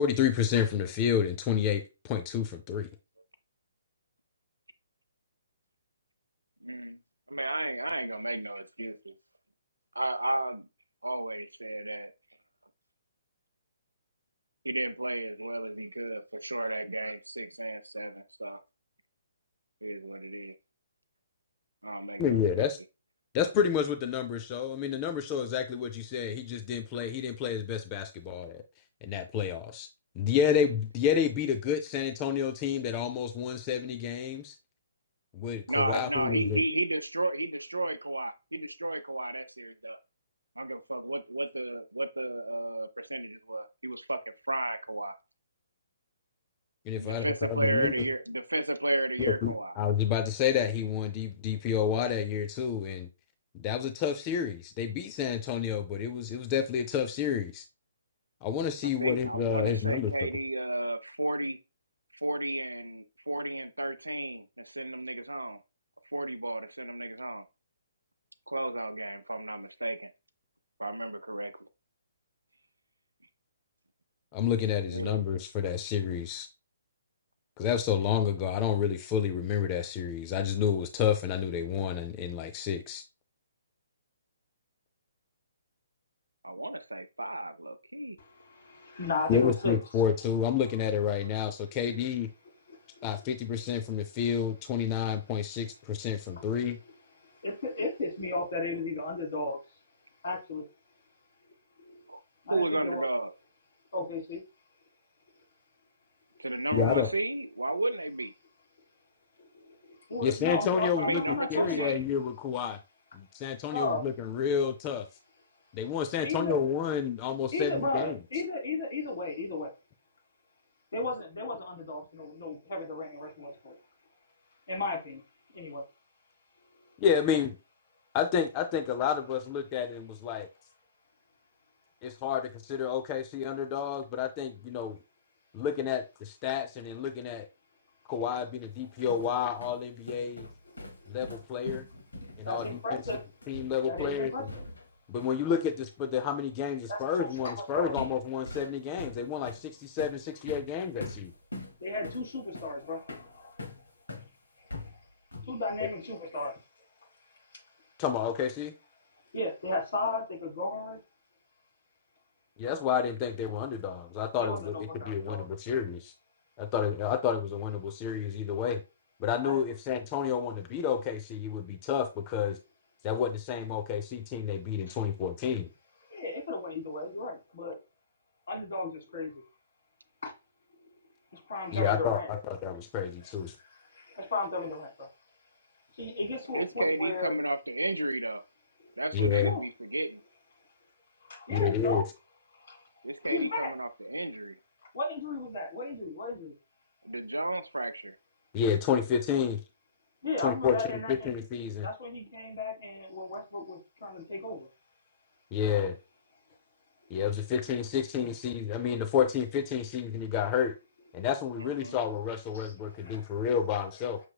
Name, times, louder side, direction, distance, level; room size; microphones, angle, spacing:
voice 1, 0.0-2.9 22.2-22.8 23.3-28.6 29.0-29.9 30.2-34.5 35.3-36.6 46.9-47.9 49.2-53.1 53.5-57.6 58.4-60.1 74.3-76.5 77.6-83.0 89.3-92.3 93.0-96.8 106.7-107.1 110.2-111.2 111.5-112.8 113.1-115.1 115.7-118.2 127.0-127.6 128.1-130.5 132.0-135.0 135.5-137.5 138.1-140.5 141.1-141.8 142.4-142.8 143.5-144.3 145.1-151.3 158.0-158.7 162.6-166.1 166.6-168.8 169.2-172.6 173.0-175.7 181.7-183.5 189.1-189.5 191.5-192.0 198.5-199.6 200.4-200.8 201.1-201.9 205.5-206.0 207.1-210.7 211.1-214.2, left 8 dB, 25° left, 0.5 m, -30 dB
voice 2, 6.6-7.0 7.3-9.1 9.9-10.7 11.0-12.1 14.6-18.6 19.8-20.5 21.8-22.7 35.7-40.0 40.6-44.2 44.5-45.1 47.0-49.7 59.0-61.6 62.1-65.6 66.1-67.4 68.5-70.1 70.8-71.7 74.9-75.2 86.4-88.2 91.8-92.1 102.1-102.2 102.5-103.3 106.4-108.3 111.0-112.0 186.5-188.4 189.0-190.2 193.0-194.6 197.0-198.2 211.6-212.0, right 1 dB, 80° right, 0.5 m, -33 dB
voice 3, 88.4-89.8 92.7-93.1 96.4-96.5 97.4-99.6 100.2-100.7 101.8-102.0 102.5-103.0 103.9-104.4 109.4-111.9 113.7-114.0 116.2-116.6 117.5-119.7 120.9-123.8 124.7-125.2 125.5-125.8 140.7-140.8 141.0-141.1 142.4-143.2 143.5-144.6 146.9-148.0 151.8-153.7 155.4-156.6 159.3-161.0 164.4-165.4 169.4-169.6 174.9-175.0 176.1-177.8 178.5-179.4 180.2-180.3 181.3-182.3 183.7-185.1 185.9-187.3 188.8-188.9 189.4-189.6 191.3-192.0 192.7-192.8 193.2-193.7 194.9-196.5 200.2-201.3 201.8-204.7 212.5-213.4, left 2 dB, 55° left, 1.8 m, -35 dB
sound 1, 138.7-144.9 145.2-145.4 147.4-147.6 148.0-154.3 154.7-155.6, left 1 dB, 75° left, 0.8 m, -43 dB
6.5 x 2.9 x 2.3 m
figure-of-eight pair, 130°, 0 cm